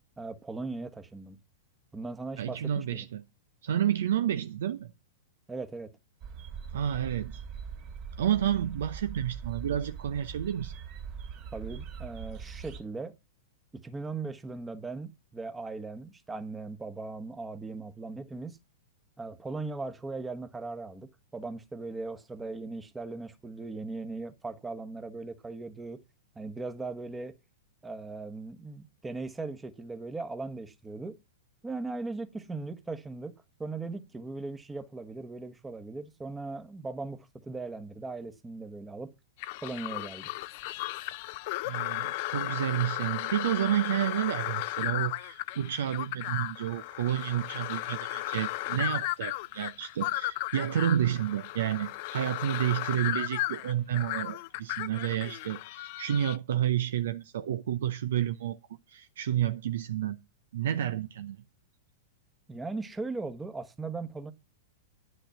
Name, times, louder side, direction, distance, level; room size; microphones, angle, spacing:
voice 1, 0.2-1.4 1.9-3.1 5.5-5.9 11.5-13.1 13.7-18.6 19.2-26.0 26.3-27.3 27.8-31.1 31.6-33.3 33.6-39.1 39.6-40.3 62.5-64.3, right 3 dB, 10° right, 1.3 m, -38 dB
voice 2, 2.4-3.2 3.6-4.9 6.7-7.4 8.2-10.7 41.6-58.6 58.9-60.2 60.5-61.4, right 10 dB, 65° right, 0.7 m, -30 dB
Blackbird botanical gardens Aarhus, 6.2-12.8, right 7 dB, 45° right, 2.5 m, -41 dB
sound 1, 39.4-56.4, left 18 dB, 50° left, 0.6 m, -35 dB
10.5 x 6.6 x 5.9 m
figure-of-eight pair, 100°, 0 cm